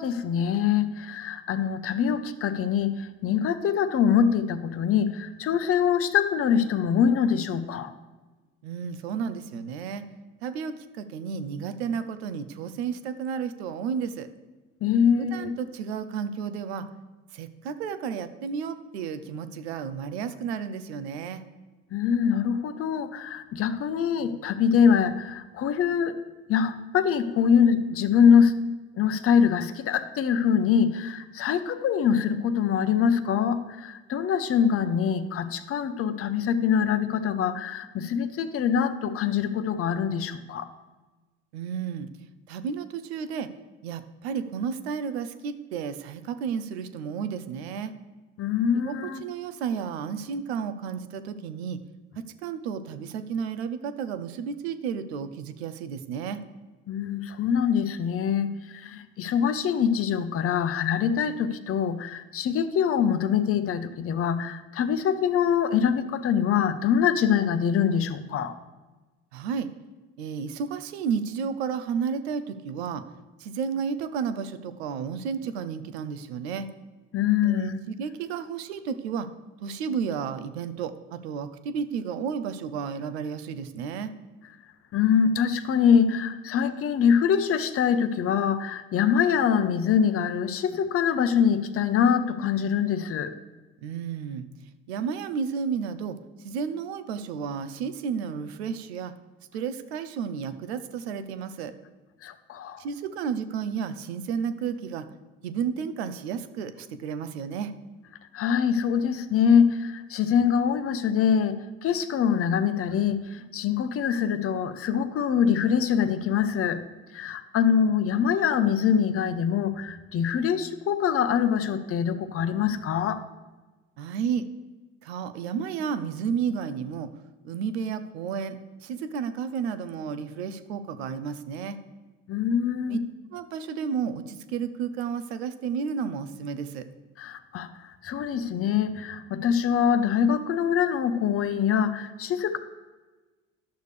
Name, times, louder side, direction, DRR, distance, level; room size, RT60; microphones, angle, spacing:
voice 1, 0.0-7.9 14.8-15.5 21.9-26.2 26.5-28.7 29.0-40.7 48.4-49.2 56.9-68.5 77.1-77.8 84.9-93.3 102.2-102.8 108.3-116.8 117.1-123.2 132.3-133.0 137.2-142.6, left 7 dB, 45° left, 10 dB, 0.7 m, -24 dB
voice 2, 8.6-10.0 10.4-14.3 15.2-16.9 17.3-21.4 41.5-42.1 42.5-43.5 43.8-47.9 48.9-51.8 52.1-56.4 69.3-69.7 70.2-73.0 73.4-76.7 77.4-79.3 79.6-84.1 93.8-94.5 94.9-99.1 99.5-101.7 102.8-105.1 105.4-107.7 124.0-124.5 125.0-127.1 127.4-131.8 132.9-133.0 133.3-136.9, right 6 dB, 85° right, 11 dB, 0.6 m, -32 dB
11.5 x 6.6 x 3.3 m, 1.2 s
hypercardioid pair, 65°, 31 cm